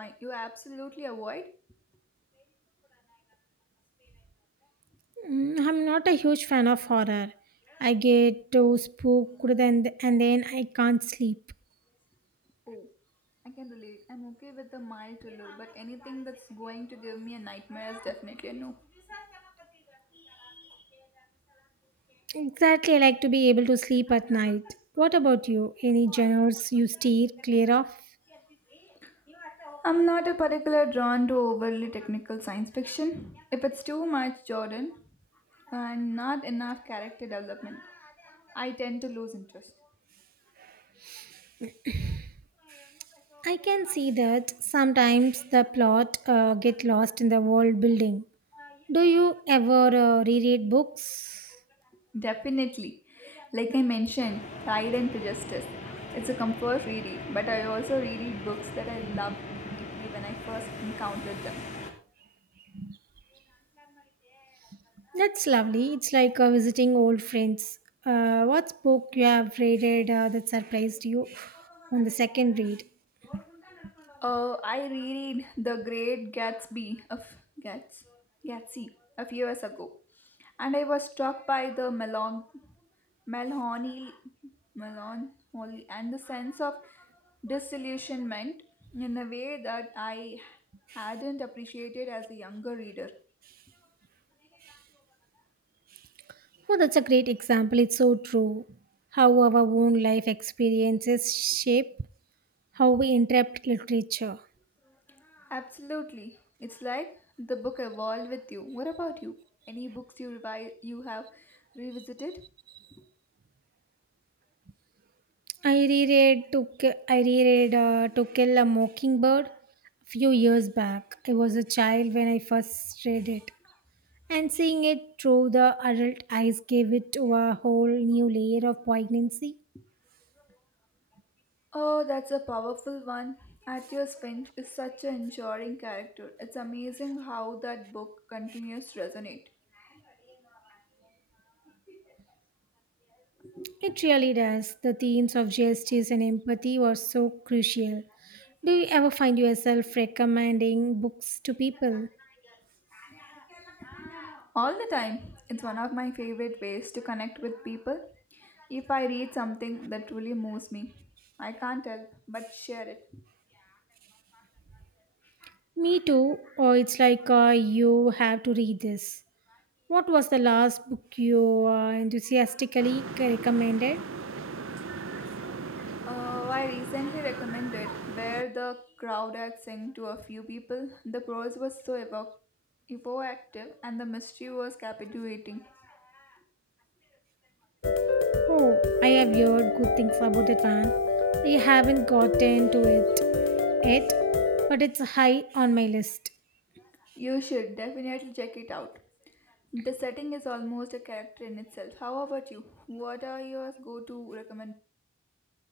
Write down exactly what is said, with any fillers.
You absolutely avoid? Mm, I'm not a huge fan of horror. I get too spooked and, and then I can't sleep. Oh, I can relate. I'm okay with the mild thriller, but anything that's going to give me a nightmare is definitely a no. Exactly, I like to be able to sleep at night. What about you? Any genres you steer clear of? I'm not a particular drawn to overly technical science fiction. If it's too much Jordan and not enough character development, I tend to lose interest. I can see that sometimes the plot uh, get lost in the world building. Do you ever uh, reread books? Definitely. Like I mentioned, Pride and Prejudice. It's a comfort reading, but I also reread books that I loved deeply when I first encountered them. That's lovely. It's like uh, visiting old friends. Uh, what book you have read uh, that surprised you on the second read? Uh, I reread The Great Gatsby of Gats, Gatsby a few years ago, and I was struck by the melon, melancholy, melancholy and the sense of disillusionment in a way that I hadn't appreciated as a younger reader. Oh, that's a great example. It's so true. How our own life experiences shape how we interpret literature. Absolutely. It's like the book evolved with you. What about you? Any books you revi- you have revisited? I reread to Ki- I reread uh, To Kill a Mockingbird a few years back. I was a child when I first read it, and seeing it through the adult eyes gave it a whole new layer of poignancy. Oh, that's a powerful one. Atticus Finch is such an enduring character. It's amazing how that book continues to resonate. It really does. The themes of justice and empathy were so crucial. Do you ever find yourself recommending books to people? All the time. It's one of my favorite ways to connect with people. If I read something that truly moves me, I can't help but share it. Me too. Or it's like uh, you have to read this. What was the last book you uh, enthusiastically recommended? Uh, I recently recommended Where the Crawdads Sing to a few people. The prose was so evo- evocative and the mystery was captivating. Oh, I have heard good things about it, man. I haven't gotten to it yet, but it's high on my list. You should definitely check it out. The setting is almost a character in itself. How about you? What are your go to recommend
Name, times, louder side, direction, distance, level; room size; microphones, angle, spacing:
voice 1, 0.0-1.4 7.7-7.9 12.7-12.9 13.4-18.7 19.1-19.5 20.1-21.3 24.3-24.4 26.1-26.3 28.3-28.4 28.7-35.0 35.7-39.7 42.6-42.9 43.3-44.0 48.5-48.8 49.1-49.2 52.1-54.4 54.7-59.4 59.6-61.6 63.8-63.9 64.3-64.6 65.1-65.2 71.3-72.0 72.3-72.4 73.2-78.9 79.2-79.9 80.4-82.4 83.3-84.2 84.8-87.1 87.4-88.5 88.9-90.6 91.0-93.1 94.7-94.8 105.2-107.0 107.4-109.3 109.7-112.3 131.7-133.3 133.6-139.4 139.7-140.6 141.9-142.0 143.4-143.7 148.4-148.5 151.9-152.0 152.4-152.6 152.9-158.0 158.3-160.9 161.4-163.0 165.4-165.5 165.9-166.0 169.5-169.6 175.1-182.3 182.9-186.4 196.8-196.9 197.2-198.9 199.7-204.7, left 1 dB, 10° left, 1.9 m, -34 dB
voice 2, 5.2-7.3 7.8-11.4 22.3-24.6 25.0-28.0 41.1-41.2 41.6-42.2 43.4-48.2 48.9-51.5 59.0-59.2 62.7-63.0 65.1-67.6 68.1-71.5 71.9-72.8 73.3-73.4 96.7-98.6 99.1-101.9 102.8-104.4 115.6-119.6 120.1-123.4 124.3-129.5 143.8-148.0 148.6-151.1 151.4-152.1 165.8-169.1 169.9-174.0 188.5-190.9 191.4-193.0 193.8-194.1 194.7-196.1, right 4 dB, 45° right, 0.6 m, -24 dB
sound 1, 54.2-61.9, left 2 dB, 40° left, 3.3 m, -39 dB
sound 2, 172.8-178.4, right 4 dB, 90° right, 0.8 m, -37 dB
sound 3, 187.8-194.7, left 4 dB, 70° left, 1.4 m, -25 dB
15.5 x 13.5 x 4.1 m
head